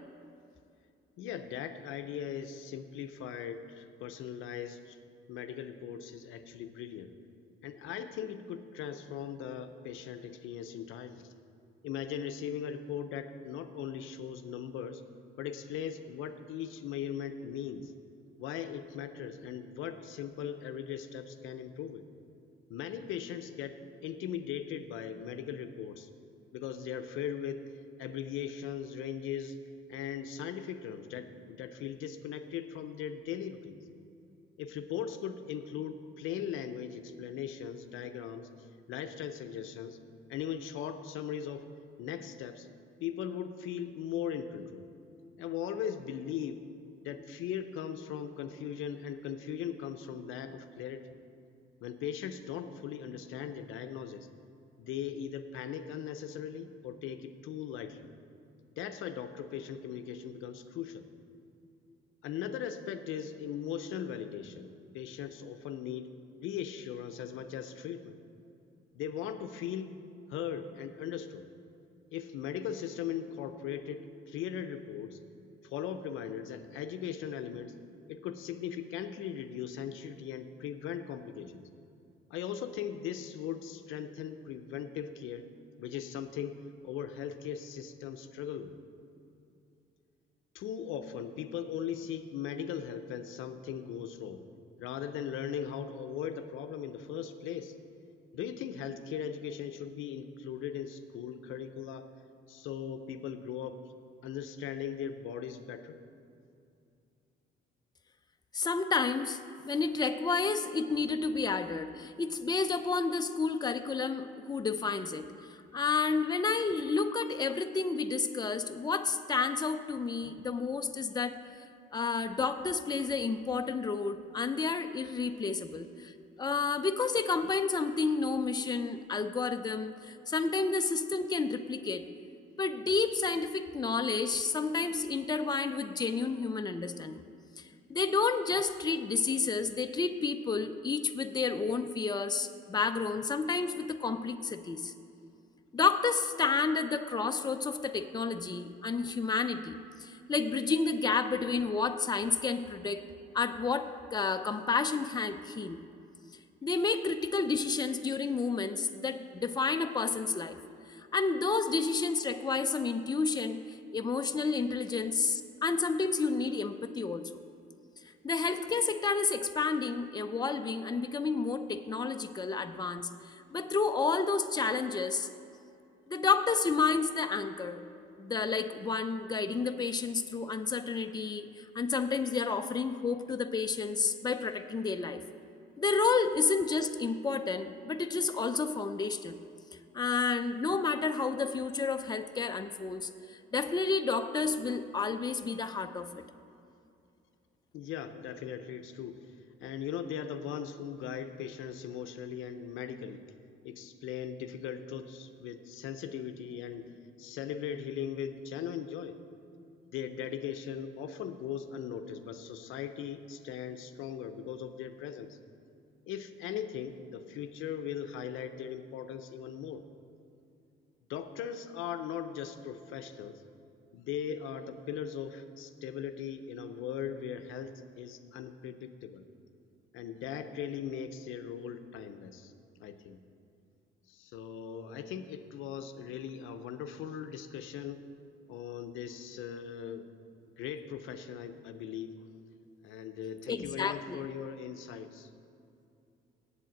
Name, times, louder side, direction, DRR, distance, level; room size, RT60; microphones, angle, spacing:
voice 1, 1.2-5.0 5.3-7.1 7.6-11.3 11.8-15.0 15.4-17.9 18.4-22.0 22.7-26.1 26.5-27.7 28.0-29.6 29.9-33.8 34.6-38.5 38.9-40.0 40.3-41.7 42.0-42.7 43.0-44.9 45.4-46.6 47.0-51.1 51.8-54.3 54.8-58.1 58.8-61.0 62.2-64.7 64.9-66.1 66.4-68.2 68.9-69.9 70.3-71.4 72.1-75.2 75.6-77.7 78.1-81.6 82.3-85.5 85.8-88.8 90.5-94.4 94.8-97.7 98.3-102.1 102.5-103.8 104.2-106.0 197.7-199.3 199.6-203.2 203.6-206.9 207.2-209.2 209.9-215.4 216.1-219.8 221.1-223.4 223.9-229.2 229.9-232.5 232.8-233.2 234.1-238.0 238.5-240.1 240.6-242.2 242.8-245.3, left 9 dB, 90° left, 9 dB, 0.6 m, -39 dB
voice 2, 108.5-109.4 109.6-126.1 126.4-132.0 132.6-137.2 137.6-144.9 145.7-153.0 153.3-155.8 156.6-160.6 160.9-167.3 168.2-175.3 176.1-177.8 178.2-185.2 185.8-189.4 189.9-196.2 243.5-244.2, left 4 dB, 20° left, 8 dB, 0.5 m, -31 dB
8.1 x 7.6 x 8.1 m, 2.5 s
cardioid pair, 90°, 20 cm